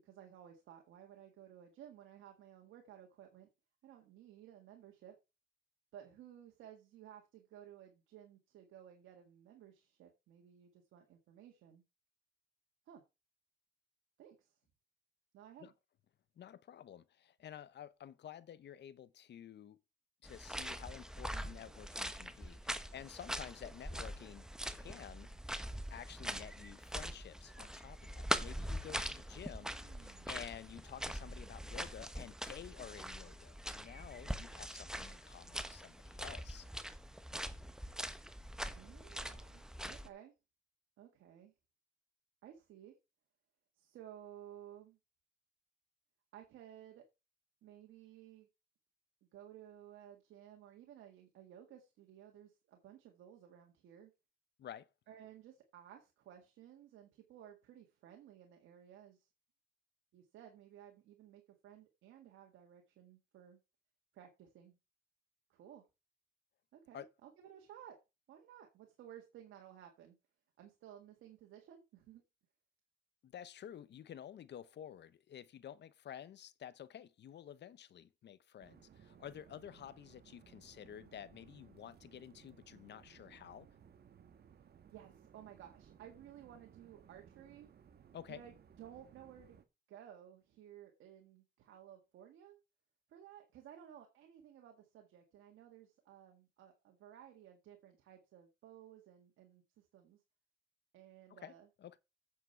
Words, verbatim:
'Cause I've always thought, "Why would I go to a gym when I have my own workout equipment? I don't need a membership." But who says you have to go to a gym to go and get a membership? Maybe you just want information. Huh. Thanks. Now I have No, not a problem, and I I I'm glad that you're able to to see how important networking can be, and sometimes that networking can actually net you friendships on top of that. Maybe you go to the gym and you talk to somebody about yoga and they are in yoga. Now you have something in common with somebody else. Mm, okay. Okay. I see. So I could maybe go to a gym or even a, y- a yoga studio. There's a bunch of those around here. Right. And just ask questions, and people are pretty friendly in the area. As you said, maybe I'd even make a friend and have direction for practicing. Cool. Okay, Are I'll give it a shot. Why not? What's the worst thing that'll happen? I'm still in the same position? That's true. You can only go forward. If you don't make friends, that's okay. You will eventually make friends. Are there other hobbies that you've considered that maybe you want to get into, but you're not sure how? Yes. Oh my gosh. I really want to do archery, but Okay. I don't know where to go here in California for that because I don't know anything about the subject, and I know there's um, a, a variety of different types of bows and and systems, and Okay. uh, Okay.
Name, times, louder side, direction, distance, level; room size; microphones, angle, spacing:
voice 1, 0.0-3.5 3.8-5.2 5.9-11.8 12.9-13.0 14.2-14.6 15.3-15.7 29.5-30.3 38.7-40.3 41.0-41.5 42.4-43.0 43.8-45.0 46.3-47.0 47.6-48.5 49.3-54.1 55.1-59.3 60.1-63.6 64.1-64.8 65.5-65.8 66.7-68.0 68.3-70.2 70.6-72.2 84.9-87.7 88.3-89.6 89.9-92.6 93.1-100.2 100.9-101.7, right 10 dB, 85° right, 1.9 m, -56 dB
voice 2, 16.4-19.8 20.2-25.3 25.9-36.7 54.6-54.9 66.9-67.1 73.2-83.7 88.1-88.4 101.3-102.0, left 10 dB, 60° left, 0.9 m, -51 dB
sound 1, 20.2-40.1, equal, 5° right, 1.1 m, -43 dB
Plane Cabin, 78.6-89.6, right 8 dB, 55° right, 1.4 m, -62 dB
8.5 x 7.6 x 4.6 m
cardioid pair, 90°, 20 cm